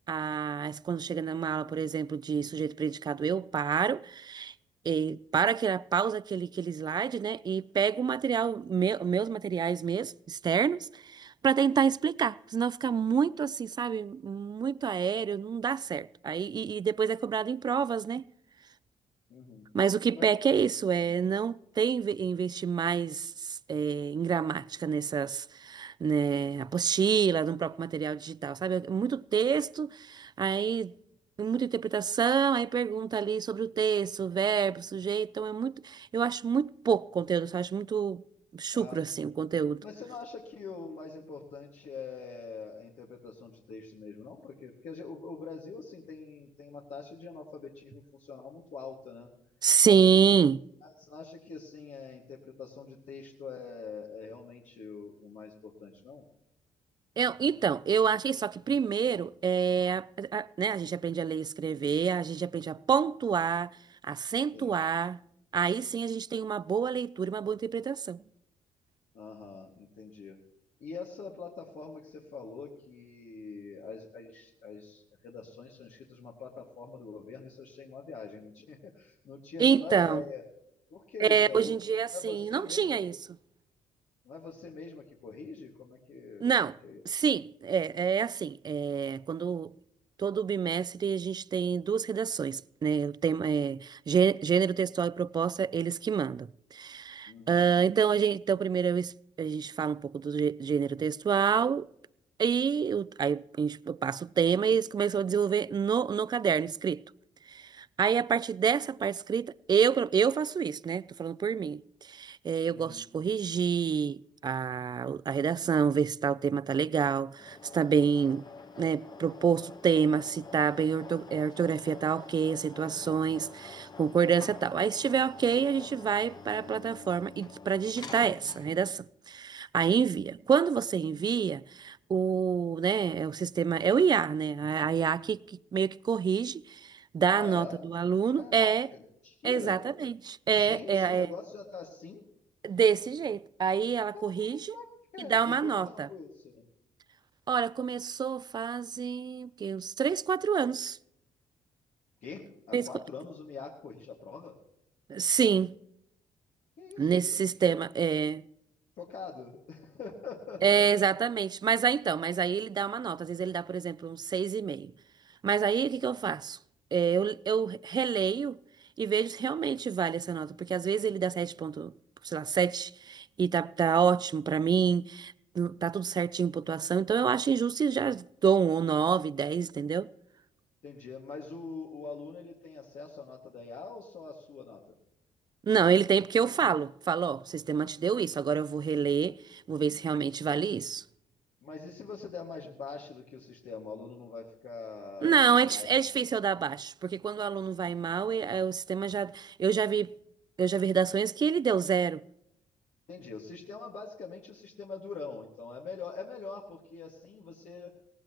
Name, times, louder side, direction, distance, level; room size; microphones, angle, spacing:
voice 1, 0.1-4.5 4.9-18.2 19.7-30.9 31.4-38.2 38.5-39.8 49.6-50.6 57.2-63.7 64.0-65.2 65.5-68.2 79.6-80.2 81.2-83.2 86.4-86.7 87.1-89.7 90.2-99.1 99.4-101.9 102.4-107.0 107.5-118.4 118.8-138.9 139.4-141.3 142.6-144.8 145.3-146.1 147.5-151.0 152.7-152.9 155.1-155.8 157.0-158.4 160.6-164.9 165.4-166.6 166.9-168.6 169.0-171.9 172.2-180.1 185.6-191.0 195.2-200.1 200.6-202.2, right 7 dB, 35° right, 0.4 m, -28 dB
voice 2, 19.3-19.7 20.1-20.4 38.7-39.0 39.8-49.3 49.9-50.3 50.8-56.2 64.5-64.8 66.4-66.5 69.1-70.4 70.8-80.4 80.9-83.0 84.2-87.0 97.3-97.7 112.7-113.0 124.1-124.5 137.3-137.8 138.4-139.8 140.5-142.2 144.1-146.6 152.2-154.5 156.8-157.4 159.0-160.8 180.8-185.0 191.6-195.9 203.1-207.9, left 5 dB, 65° left, 2.0 m, -44 dB
sound 1, 117.3-129.0, left 4 dB, 30° left, 1.2 m, -47 dB
17.5 x 15.5 x 3.0 m
supercardioid pair, 70°, 13 cm